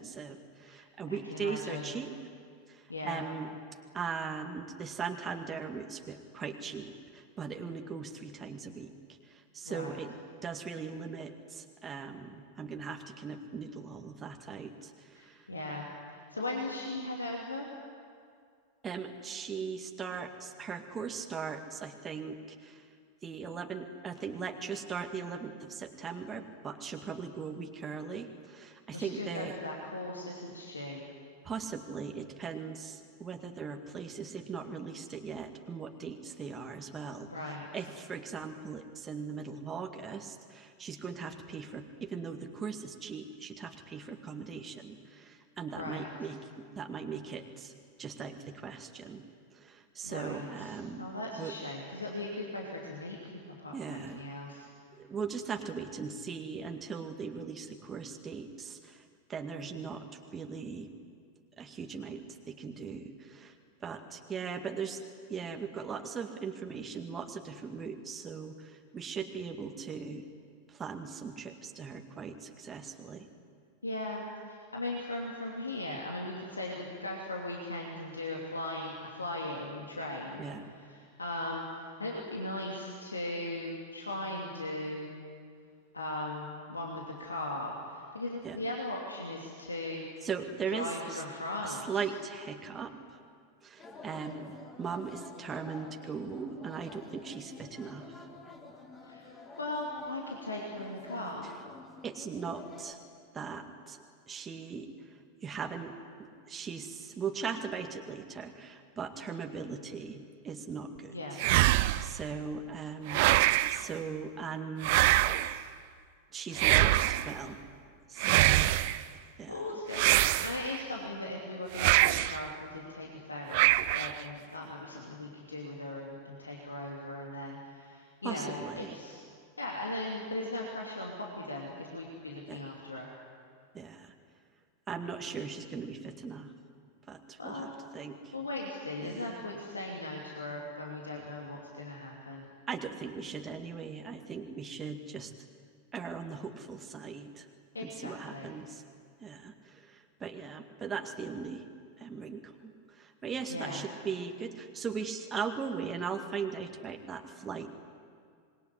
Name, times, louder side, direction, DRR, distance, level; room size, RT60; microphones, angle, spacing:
voice 1, 0.0-2.1 2.7-3.6 3.9-8.9 9.3-10.2 10.4-15.5 18.8-22.9 23.2-29.5 31.4-47.7 48.0-49.2 49.5-51.1 51.4-51.5 53.7-54.2 55.0-59.0 59.3-60.9 61.6-63.5 63.8-65.0 65.3-70.2 70.7-73.3 80.4-80.7 88.4-88.6 90.2-91.2 91.6-93.2 93.6-94.5 94.8-98.3 101.4-101.5 102.0-103.0 103.3-105.1 105.4-111.4 112.0-113.2 113.7-115.1 116.3-117.6 118.1-118.8 119.4-119.7 128.2-129.0 132.5-132.6 133.7-134.1 134.9-136.5 137.1-138.3 139.0-139.3 142.7-145.3 145.9-147.5 147.8-148.8 149.2-151.7 152.0-157.7, right 5 dB, 20° right, 4 dB, 2.1 m, -39 dB
voice 2, 1.1-1.9 2.9-3.3 9.6-10.0 15.2-15.8 16.1-17.6 28.9-31.0 37.3-37.7 45.8-46.1 50.0-54.7 73.8-80.4 80.9-85.2 85.9-90.1 90.7-91.9 99.0-99.3 99.6-101.5 111.1-111.4 119.5-120.1 120.4-129.2 129.6-133.1 137.4-137.7 138.3-142.4 147.7-148.5 153.5-153.8, left 2 dB, 80° left, -1 dB, 2.8 m, -38 dB
sound 1, 93.8-102.9, left 3 dB, 20° left, 3.9 m, -50 dB
sound 2, 111.4-112.2 113.1-113.9 114.8-115.6 116.6-117.3 118.2-119.0 119.9-120.8 121.7-122.4 123.5-124.2, right 18 dB, 50° right, 0.6 m, -24 dB
26.5 x 21.5 x 9.8 m, 2.2 s
figure-of-eight pair, 90°, 0 cm